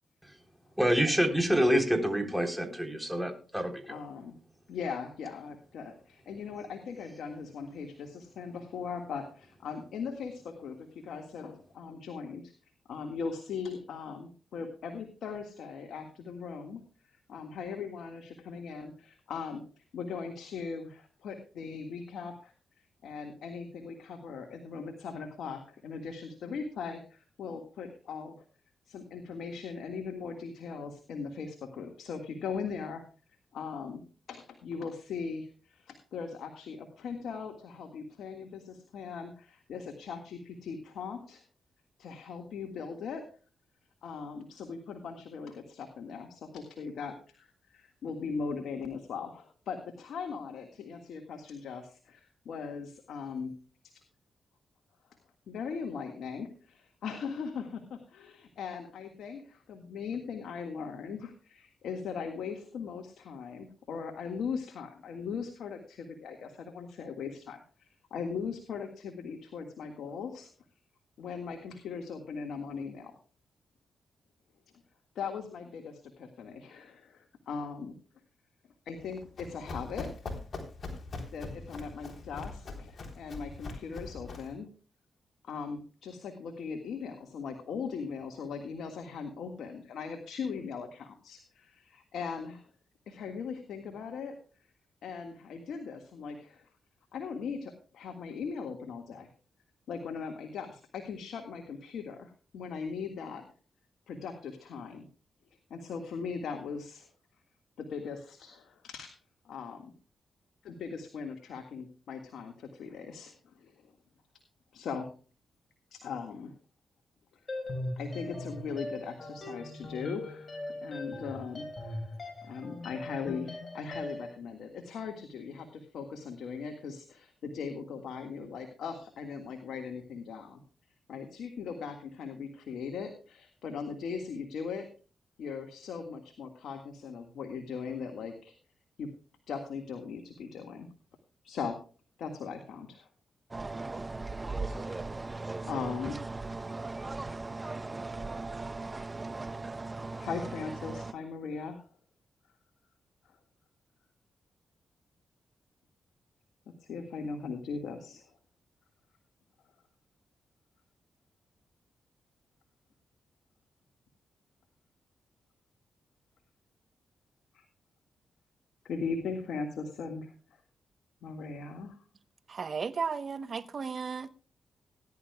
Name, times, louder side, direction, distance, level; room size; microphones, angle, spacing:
voice 1, 0.8-4.0, equal, 5° right, 3.6 m, -27 dB
voice 2, 3.9-4.3 4.7-12.5 12.9-16.8 17.3-22.5 23.0-28.4 28.9-33.0 33.5-34.0 34.3-41.4 42.0-43.2 44.0-53.5 53.8-54.0 55.5-70.5 71.2-73.1 75.2-78.0 78.9-80.3 81.3-84.7 85.4-92.6 93.1-94.4 95.0-96.6 97.1-99.3 99.9-103.4 104.1-105.1 105.7-107.1 107.8-109.1 109.5-109.9 110.6-113.3 113.6-113.7 114.7-115.1 115.9-116.5 118.0-122.1 122.4-130.6 131.1-134.9 135.4-138.5 139.0-139.1 139.5-140.9 141.4-141.8 142.2-143.1 144.7-144.8 145.2-146.2 147.7-147.8 150.2-151.8 156.8-158.2 167.5-167.6 168.8-170.3 171.2-172.0, left 5 dB, 80° left, 1.7 m, -39 dB
Run, 79.0-84.6, left 3 dB, 60° left, 3.6 m, -42 dB
sound 1, 117.5-124.3, left 1 dB, 45° left, 4.8 m, -40 dB
sound 2, 143.5-151.1, right 3 dB, 30° right, 0.7 m, -38 dB
voice 3, 172.5-174.3, right 5 dB, 55° right, 0.8 m, -34 dB
19.5 x 11.0 x 2.3 m
cardioid pair, 55°, 0 cm